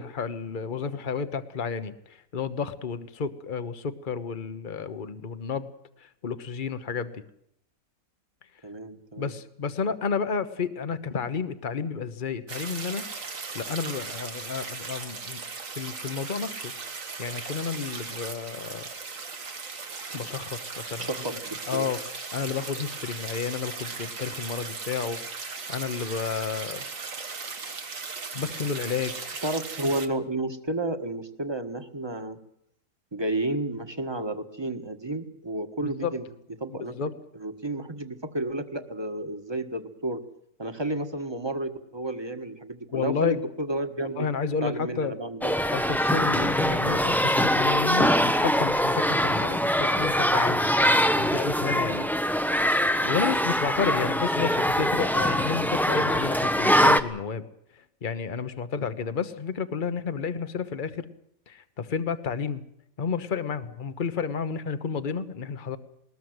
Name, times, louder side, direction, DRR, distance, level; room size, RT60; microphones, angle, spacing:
voice 1, 0.0-5.7 6.0-7.2 9.2-13.1 13.5-15.4 15.8-16.7 17.2-18.9 20.1-21.4 21.7-22.0 22.3-26.9 28.3-29.4 35.8-36.1 36.9-37.1 42.9-43.4 44.0-45.1 45.7-50.7 51.2-52.1 53.0-57.4 58.0-61.1 61.5-62.6 63.0-65.8, left 6 dB, 40° left, 12 dB, 1.2 m, -31 dB
voice 2, 8.6-9.3 21.0-21.9 22.4-22.5 29.4-32.4 33.1-36.2 36.6-37.0 37.3-40.2 40.6-44.3 44.6-45.8, right 2 dB, 20° right, 7 dB, 1.6 m, -32 dB
sound 1, 12.5-30.1, right 4 dB, 75° right, 2.1 m, -37 dB
sound 2, 45.4-57.0, equal, ahead, 0.8 m, -23 dB
20.5 x 20.0 x 8.0 m, 0.73 s
omnidirectional pair, 1.4 m